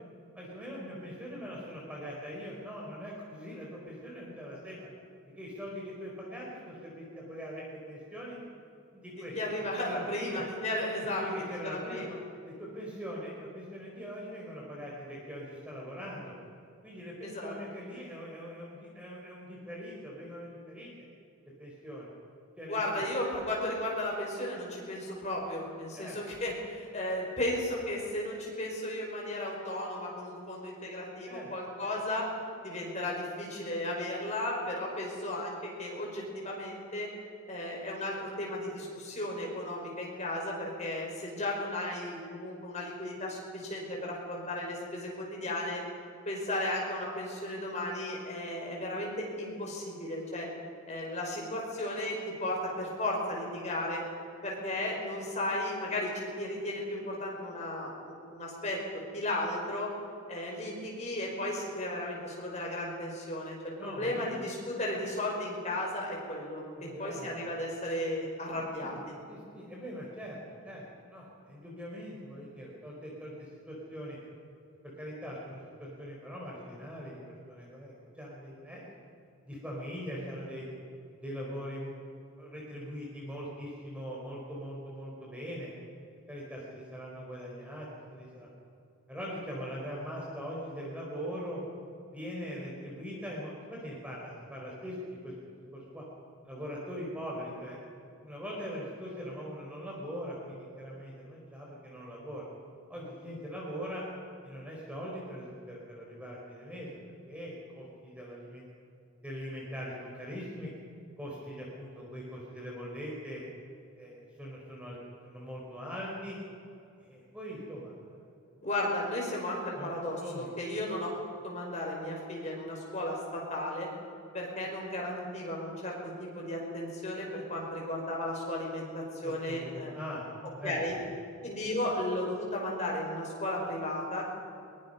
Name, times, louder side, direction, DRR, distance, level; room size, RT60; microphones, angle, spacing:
voice 1, 0.3-4.8 5.3-8.4 8.9-9.3 9.8-10.5 11.0-12.1 12.4-16.3 16.8-20.9 21.6-22.1 22.6-23.0 25.9-26.2 31.2-31.5 31.8-32.0 63.8-64.4 66.8-67.3 68.5-69.0 69.3-70.4 70.6-74.2 74.8-78.8 79.5-80.7 81.2-82.0 82.4-85.7 86.3-88.5 89.1-91.6 92.1-96.0 96.4-97.8 98.2-102.4 102.9-104.0 104.4-107.0 107.3-108.6 109.2-110.7 111.2-113.4 113.9-115.0 115.2-116.4 117.0-118.2 119.7-119.9 120.2-120.5 129.2-130.2 130.6-131.1, equal, 5° right, -4 dB, 4.2 m, -41 dB
voice 2, 9.4-11.2 11.6-12.2 17.2-17.5 22.7-32.2 32.6-37.1 37.5-45.8 46.3-50.5 50.9-54.0 54.4-59.9 60.3-69.0 118.6-121.1 121.4-123.9 124.3-129.9 130.6-131.0 131.4-134.2, left 1 dB, 30° left, -2 dB, 5.4 m, -35 dB
22.5 x 22.0 x 5.4 m, 2.6 s
head